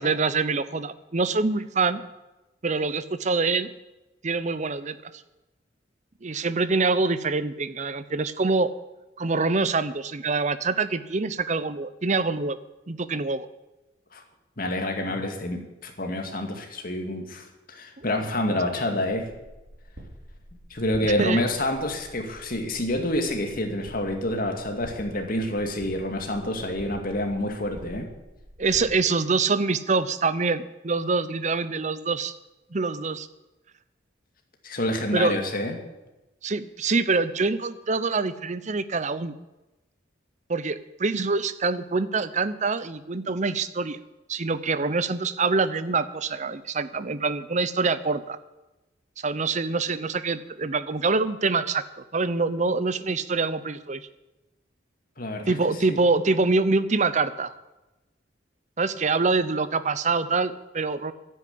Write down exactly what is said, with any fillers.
letras de Emilio J. No soy muy fan, pero lo que he escuchado de él tiene muy buenas letras. Y siempre tiene algo diferente en cada canción. Es como, como Romeo Santos. En cada bachata que tiene saca algo nuevo. Tiene algo nuevo, un toque nuevo. Me alegra que me hables de Romeo Santos, que soy un gran fan de la bachata, ¿eh? Yo creo que Romeo Santos es que uf, si, si yo tuviese que decir entre mis favoritos de la bachata es que entre Prince Royce y Romeo Santos hay una pelea muy fuerte, ¿eh? Eso, esos dos son mis tops también. Los dos, literalmente los dos. Los dos. Son legendarios, pero, ¿eh? Sí, sí, pero yo he encontrado la diferencia de cada uno. Porque Prince Royce can, cuenta, canta y cuenta una historia, sino que Romeo Santos habla de una cosa exacta, en plan, una historia corta. O sea, no sé, no sé, no sé qué, en plan, como que habla de un tema exacto, ¿sabes? No, no, no es una historia como Prince Royce. La verdad tipo, sí. tipo, tipo mi, mi última carta. ¿Sabes? Que habla de lo que ha pasado, tal, pero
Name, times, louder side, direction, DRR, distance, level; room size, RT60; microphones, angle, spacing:
voice 1, 0.0-2.0 2.6-3.7 4.2-5.0 6.2-8.7 9.2-12.6 12.9-13.5 18.0-18.1 21.0-21.4 28.6-32.3 32.7-33.3 35.1-35.4 36.4-39.3 40.5-44.0 44.3-48.4 49.2-51.8 52.1-54.1 55.5-57.5 58.8-61.1, right 3 dB, 40° right, 14 dB, 0.7 m, -25 dB
voice 2, 14.6-19.3 20.7-28.1 34.6-35.8 55.2-55.6 55.9-56.0, left 1 dB, 45° left, 4 dB, 2.4 m, -28 dB
sound 1, 19.1-28.8, equal, 75° right, 4.3 m, -47 dB
12.0 x 10.0 x 8.6 m, 1.0 s
head